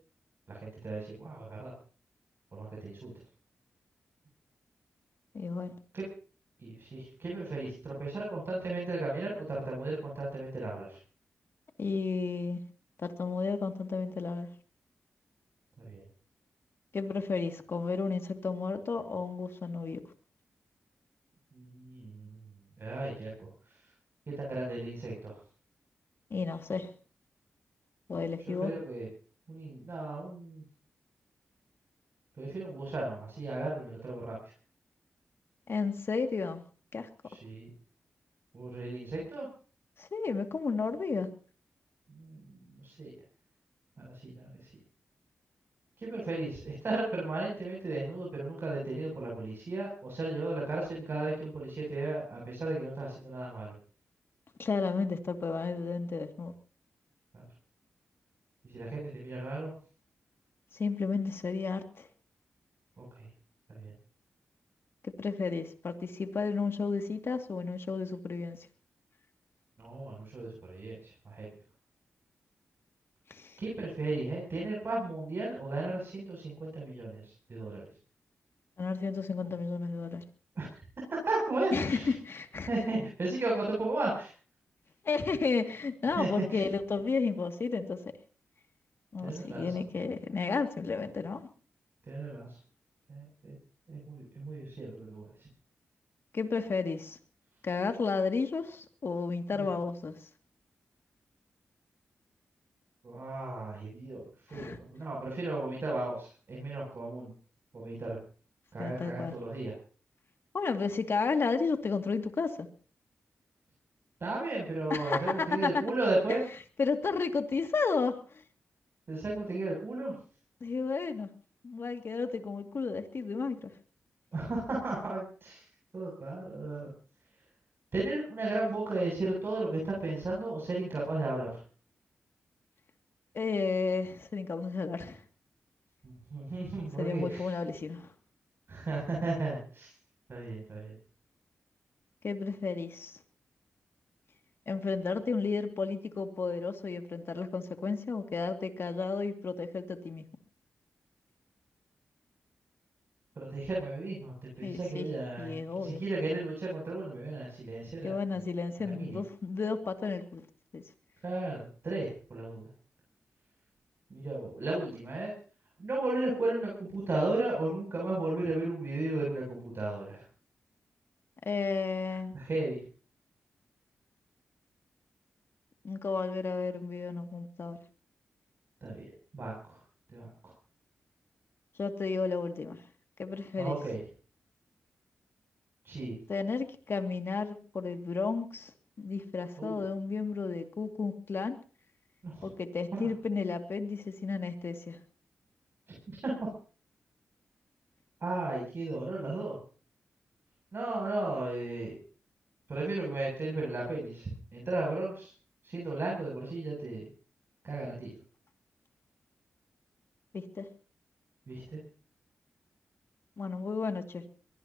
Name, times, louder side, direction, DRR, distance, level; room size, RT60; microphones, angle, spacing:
voice 1, 0.5-1.7 2.5-3.1 5.9-6.0 6.6-11.0 15.8-16.0 21.5-22.4 22.8-23.5 24.3-25.4 28.5-29.1 29.5-30.6 32.4-34.5 37.2-37.7 38.5-39.5 42.1-43.1 44.0-44.7 46.0-53.7 57.3-57.4 58.6-59.7 63.0-63.3 63.7-63.9 69.8-71.5 73.6-77.9 80.5-80.7 81.2-82.1 82.7-84.3 86.2-86.6 89.2-89.7 92.0-92.6 93.1-93.5 93.9-95.5 99.5-99.7 103.0-107.3 107.7-108.2 108.7-109.7 114.2-116.4 119.1-120.2 124.3-125.6 125.9-126.9 127.9-131.6 136.0-137.5 138.7-139.9 140.3-141.0 153.4-158.4 158.8-159.2 161.2-162.7 164.1-165.3 165.8-170.2 172.3-172.8 178.8-179.8 180.1-180.5 183.6-184.0 185.8-186.2 189.6-189.8 192.2-192.5 192.9-193.1 195.9-196.5 198.2-199.6 200.7-202.0 202.7-205.3 205.6-207.1 207.6-208.2 211.5-211.8, right 2 dB, 55° right, -2 dB, 7.9 m, -35 dB
voice 2, 5.3-5.7 11.8-12.6 13.0-14.5 16.9-20.0 26.3-26.9 28.1-28.7 35.7-36.6 36.9-37.1 40.0-41.3 54.6-56.5 60.7-62.1 65.2-68.6 73.3-73.6 78.8-80.2 81.7-82.0 82.2-82.7 85.0-88.0 89.1-91.5 96.3-97.2 97.6-100.1 104.5-104.8 108.8-109.3 110.5-112.6 114.9-115.7 116.8-118.4 120.6-121.3 121.6-123.7 133.3-135.2 137.0-138.1 142.2-143.2 144.7-150.2 154.6-155.1 155.4-156.0 158.0-160.4 160.7-160.8 171.5-172.3 175.8-177.8 181.8-182.8 183.2-183.8 186.3-188.7 189.0-191.6 192.4-195.0 210.3-210.7 213.4-214.2, left 4 dB, 60° left, 6 dB, 2.5 m, -33 dB
23.0 x 18.5 x 3.0 m, 0.40 s
cardioid pair, 55°, 5 cm